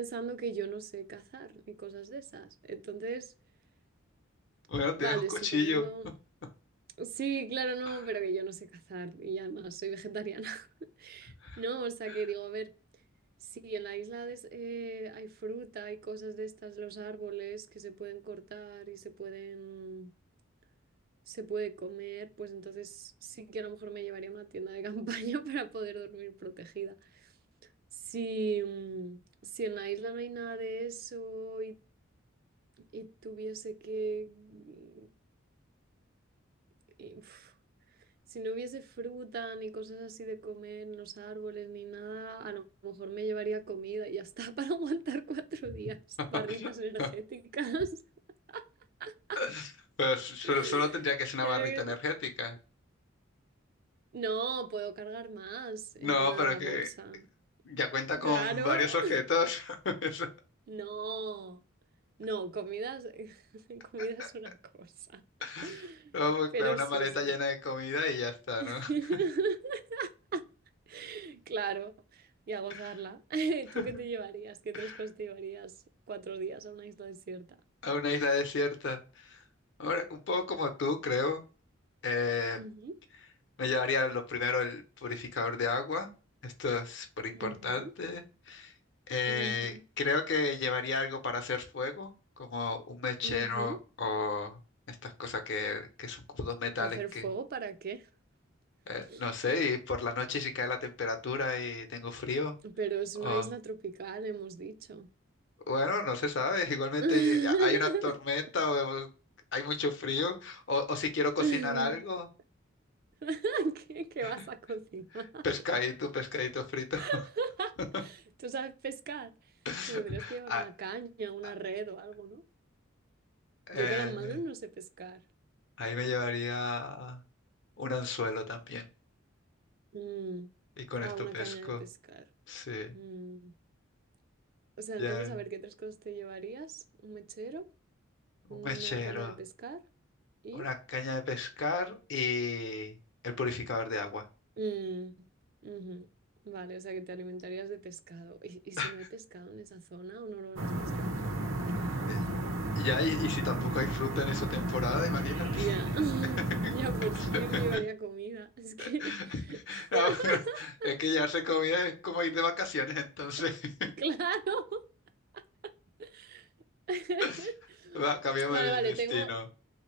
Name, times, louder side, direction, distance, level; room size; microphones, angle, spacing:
voice 1, 0.0-3.3 5.0-6.1 7.0-8.6 8.9-10.7 11.0-12.7 13.5-20.1 21.3-27.0 28.1-29.2 29.5-31.8 32.9-35.1 37.0-37.5 38.3-46.0 46.3-48.0 48.5-48.6 49.0-49.4 50.4-51.1 51.4-52.0 54.1-57.2 58.2-59.2 60.7-61.6 62.2-65.2 65.6-66.1 66.5-67.3 68.6-70.5 70.9-75.7 76.1-77.5 82.6-83.0 87.3-87.9 89.3-89.8 93.2-93.8 96.8-98.0 99.1-99.2 102.6-105.1 107.0-108.2 111.4-112.0 113.2-115.5 117.0-117.7 118.0-118.2 118.4-119.3 119.9-122.4 123.7-125.2 129.9-130.5 131.0-132.2 132.9-133.5 134.8-137.7 138.5-139.8 140.4-140.7 144.6-145.1 145.6-146.1 146.4-151.5 151.7-152.2 155.5-159.1 159.5-160.9 164.0-164.8 165.6-165.7 166.0-166.5 166.9-168.0 168.5-169.3, right 4 dB, 45° right, 0.4 m, -37 dB
voice 2, 4.7-5.9 11.4-11.6 12.1-12.2 46.5-46.7 47.0-47.1 49.4-49.7 50.0-52.6 56.0-56.9 57.6-60.3 64.2-64.3 65.4-65.9 66.1-68.9 72.7-72.9 74.7-75.0 77.8-79.4 79.8-81.4 82.0-82.6 83.6-86.1 86.4-88.7 89.1-92.1 92.4-94.6 94.9-97.2 98.9-102.5 103.2-103.5 105.7-109.1 109.5-112.3 114.2-114.3 115.4-117.1 119.6-120.6 121.4-121.5 123.7-124.4 125.8-127.2 127.8-128.8 130.8-131.8 132.5-132.9 135.0-135.3 138.4-139.4 140.5-143.0 143.2-144.2 148.8-149.1 152.0-152.2 152.8-155.7 156.6-156.7 157.2-157.8 158.8-159.4 159.7-163.7 167.2-167.4 167.9-169.4, left 3 dB, 60° left, 0.7 m, -32 dB
sound 1, 150.6-157.8, right 1 dB, 85° right, 0.8 m, -33 dB
3.3 x 2.8 x 3.0 m
head